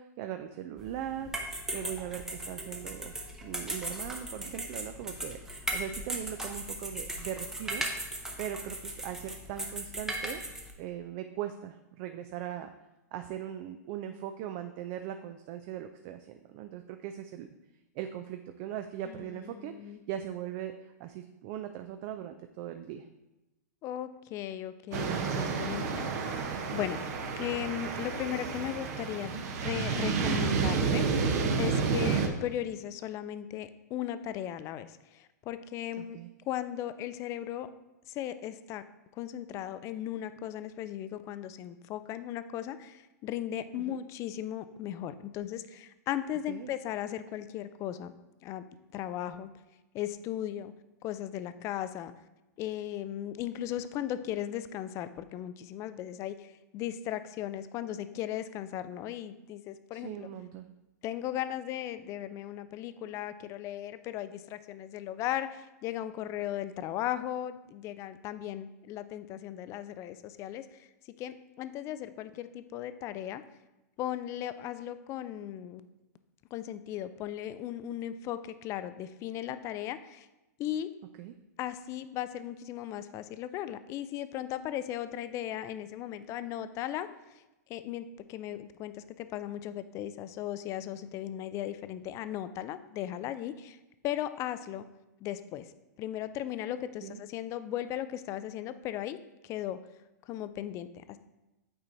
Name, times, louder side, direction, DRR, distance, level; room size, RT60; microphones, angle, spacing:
voice 1, 0.0-3.2 3.4-8.0 8.4-10.4 10.8-12.7 13.1-17.5 18.0-23.1 32.0-32.2 36.0-36.3 43.8-44.0 46.5-46.7 59.9-60.7 81.2-81.3 97.0-97.2, right 10 dB, 40° right, 7 dB, 0.3 m, -40 dB
sound 1, 0.8-10.7, right 1 dB, 5° right, 0.7 m, -38 dB
voice 2, 19.1-20.0 23.8-27.0 27.4-29.3 29.6-31.1 31.5-36.2 36.5-37.7 38.1-38.8 39.1-48.1 48.4-48.6 48.9-49.5 49.9-50.7 51.0-52.1 52.6-60.3 61.0-70.9 71.2-73.4 74.0-75.8 76.5-80.3 80.6-80.9 81.6-87.1 87.7-93.8 94.0-94.8 95.2-95.7 96.0-99.2 99.4-99.8 100.3-101.2, left 11 dB, 30° left, 12 dB, 0.3 m, -37 dB
sound 2, 24.9-32.3, right 5 dB, 60° right, 0.8 m, -30 dB
8.7 x 4.3 x 2.6 m, 0.99 s
hypercardioid pair, 125°, 10 cm